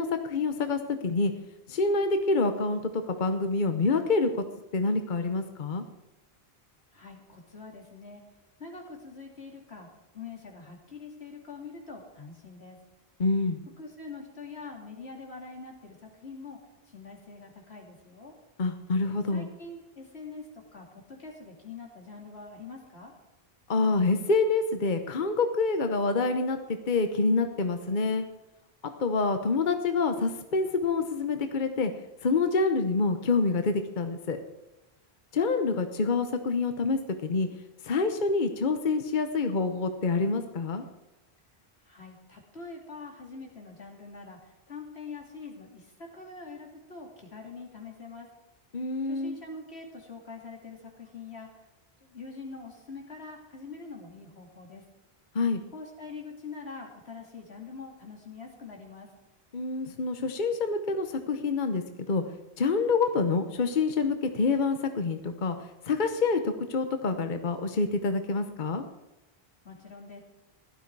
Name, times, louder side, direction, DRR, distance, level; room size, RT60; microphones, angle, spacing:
voice 1, 0.0-1.3 1.7-4.4 4.7-5.8 13.2-13.6 18.6-19.5 23.7-28.3 29.0-31.9 32.2-34.4 35.3-37.5 37.8-40.8 48.7-49.4 55.3-55.6 59.5-62.2 62.6-68.8, left 3 dB, 50° left, 7 dB, 1.1 m, -27 dB
voice 2, 6.9-8.3 8.6-12.8 13.8-18.3 19.3-23.1 41.8-48.3 49.1-51.6 52.0-54.8 55.7-59.1 69.6-70.2, left 4 dB, 85° left, 1 dB, 2.9 m, -44 dB
16.0 x 12.0 x 4.7 m, 1.0 s
omnidirectional pair, 1.1 m